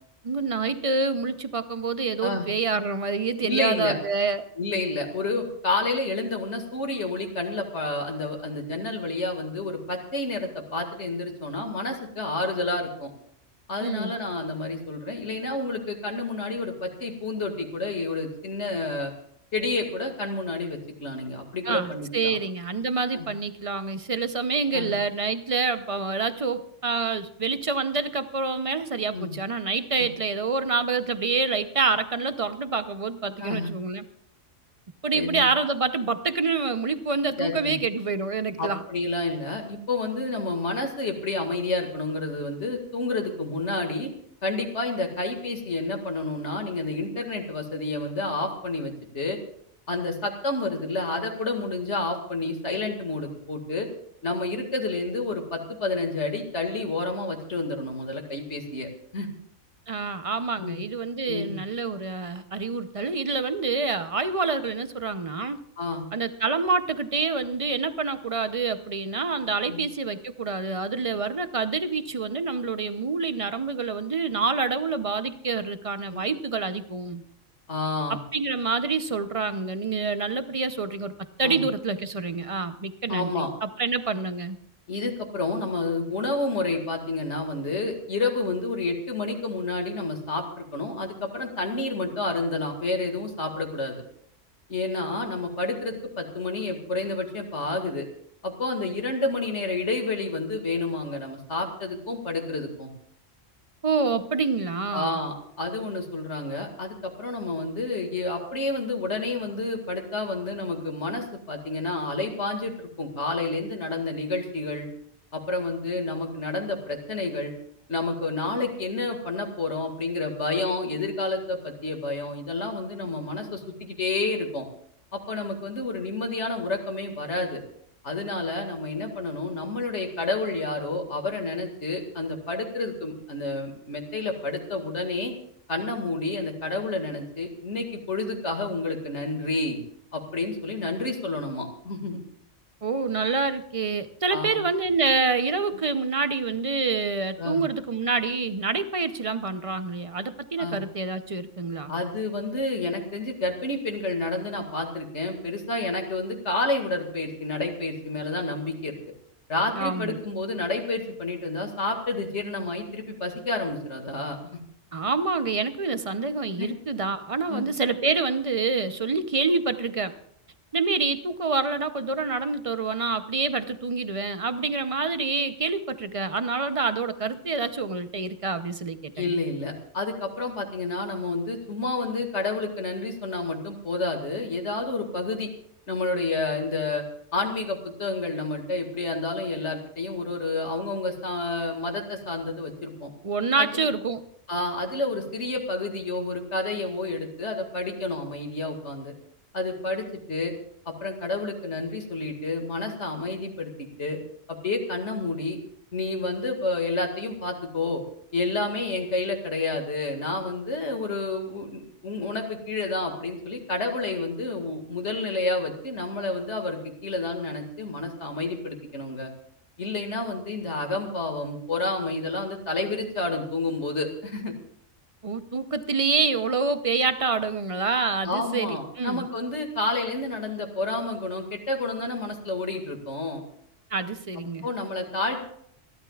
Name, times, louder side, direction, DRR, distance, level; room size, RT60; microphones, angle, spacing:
voice 1, 0.2-4.4 13.8-14.2 21.6-34.0 35.0-38.8 59.9-65.6 66.1-77.2 78.1-81.1 81.4-84.6 103.8-105.2 142.8-151.9 159.8-160.2 164.9-170.1 170.7-179.4 193.2-194.2 225.2-229.3 233.9-234.7, right 4 dB, 35° right, 11 dB, 0.7 m, -27 dB
voice 2, 3.4-4.0 4.6-13.1 13.7-19.1 19.5-22.4 23.1-23.3 24.7-24.9 29.1-29.3 30.0-30.1 33.4-33.7 35.1-35.4 37.4-37.8 38.6-44.1 44.4-49.4 49.9-53.9 54.2-59.4 60.6-60.8 61.3-61.6 65.8-66.1 69.7-69.8 76.1-76.3 77.7-78.2 81.4-81.6 83.1-83.5 84.9-94.0 94.7-98.0 98.4-102.9 104.9-114.9 115.3-117.5 117.9-124.7 125.1-127.6 128.0-135.3 135.7-139.8 140.1-142.2 144.3-144.6 147.4-147.6 150.6-150.8 151.9-159.0 159.5-164.6 166.6-166.7 167.5-167.7 179.2-185.5 185.9-187.0 187.3-193.1 193.6-193.8 194.5-199.1 199.5-200.5 200.9-204.2 204.5-205.6 205.9-208.0 208.3-219.3 219.8-224.5 228.2-233.4 234.6-235.4, left 3 dB, 70° left, 3 dB, 2.3 m, -29 dB
27.0 x 12.5 x 2.4 m, 0.70 s
omnidirectional pair, 1.3 m